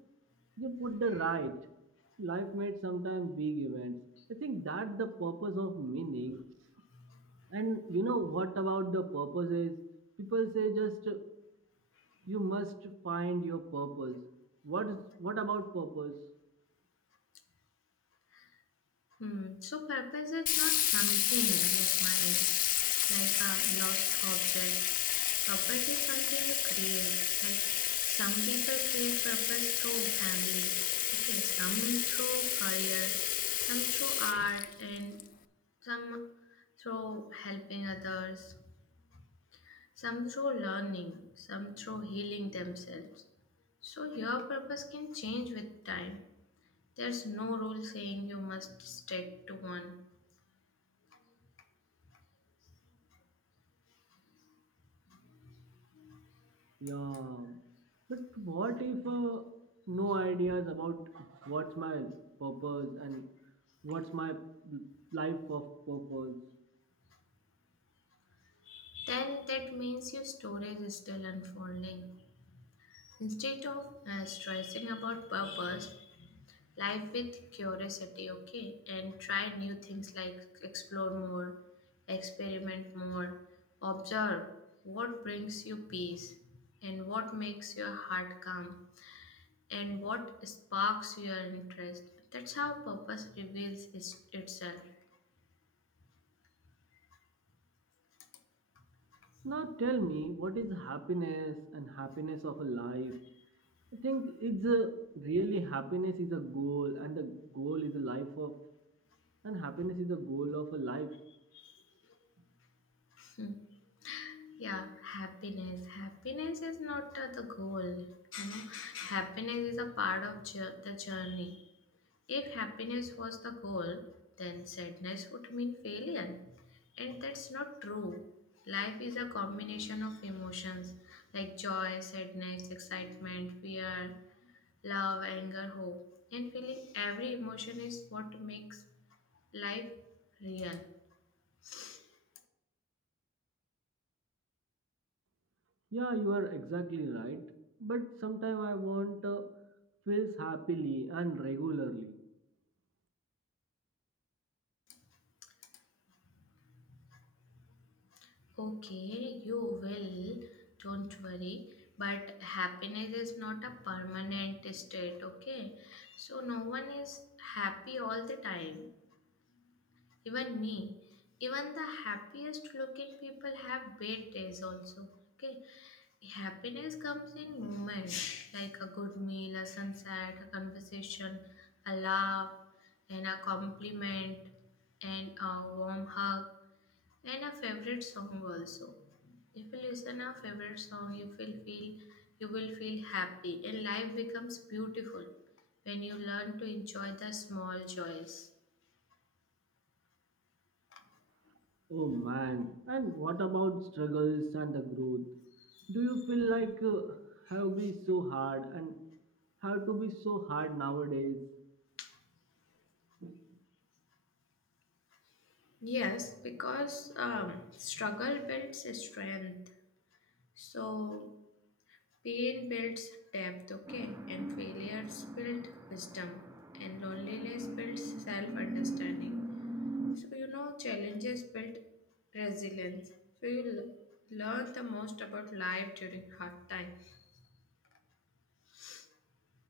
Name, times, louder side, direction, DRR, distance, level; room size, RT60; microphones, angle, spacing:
voice 1, 0.6-1.6 2.2-4.0 4.3-6.4 7.5-9.8 10.2-11.2 12.2-14.2 14.6-16.2 56.8-57.6 58.1-59.4 59.9-63.2 63.8-64.4 64.6-64.8 65.1-66.4 99.4-103.2 104.0-108.5 109.4-111.1 145.9-147.4 147.8-149.5 150.1-152.1 201.9-205.3 205.9-207.1 207.5-208.9 209.6-211.4 213.2-213.4, right 3 dB, 70° right, 11 dB, 0.7 m, -35 dB
voice 2, 6.9-7.2 18.3-18.5 19.2-22.5 23.1-24.8 25.2-30.8 31.1-35.2 35.8-36.2 36.8-38.6 39.1-39.2 39.6-43.2 43.8-46.2 47.0-50.0 55.1-55.6 55.9-56.2 68.6-72.1 72.5-72.6 72.9-81.5 82.1-83.3 83.8-84.5 84.8-86.3 86.8-89.4 89.7-92.0 92.3-94.9 111.5-111.8 113.2-113.6 114.0-121.6 122.3-124.0 124.4-126.4 126.9-128.2 128.6-134.1 134.8-136.0 136.3-138.8 139.5-139.9 140.4-140.8 141.6-142.1 157.1-157.2 158.2-161.6 162.0-168.9 170.2-170.9 171.4-175.1 175.4-182.5 183.1-184.4 185.0-186.5 187.2-188.9 189.2-195.3 195.9-198.5 200.9-201.0 205.7-205.9 207.5-207.6 212.0-212.1 215.8-219.6 220.6-221.3 222.2-226.4 226.7-229.4 230.2-231.8 232.3-233.1 233.4-233.9 234.3-237.2 238.7-239.1, left 3 dB, 75° left, 8 dB, 0.9 m, -39 dB
Sink (filling or washing), 20.5-35.2, left 14 dB, 45° left, 0.3 m, -31 dB
sound 1, 223.9-230.2, right 2 dB, 15° right, 0.6 m, -41 dB
10.5 x 4.0 x 7.3 m, 0.92 s
head